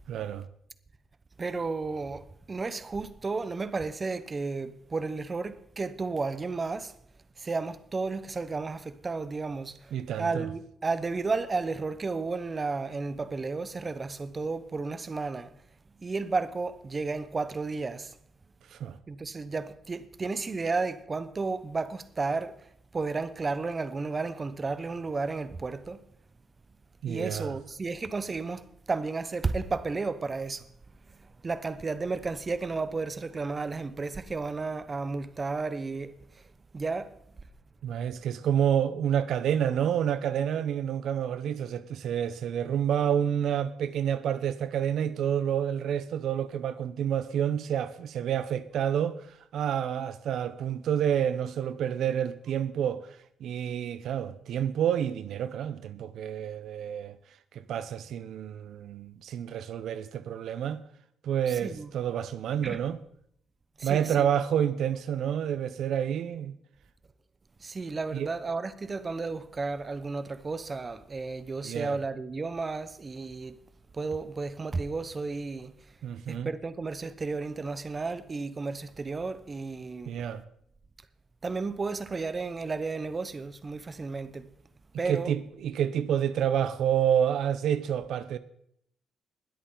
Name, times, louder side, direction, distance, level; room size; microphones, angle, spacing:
voice 1, 0.1-0.4 9.9-10.5 18.7-19.0 27.0-27.5 37.8-57.2 57.5-60.8 61.2-63.0 63.8-66.5 68.1-68.3 71.6-72.0 76.0-76.5 80.1-80.4 85.1-88.4, right 9 dB, 75° right, 0.7 m, -29 dB
voice 2, 1.4-6.9 7.4-15.5 16.0-18.1 19.1-22.6 22.9-26.0 27.1-30.7 31.2-36.4 36.7-37.1 61.5-61.9 62.6-62.8 63.8-64.3 67.6-73.6 73.9-75.9 76.3-80.2 81.4-84.5 85.0-85.4, right 4 dB, 30° right, 0.9 m, -33 dB
21.0 x 8.4 x 3.9 m
cardioid pair, 90°, 0 cm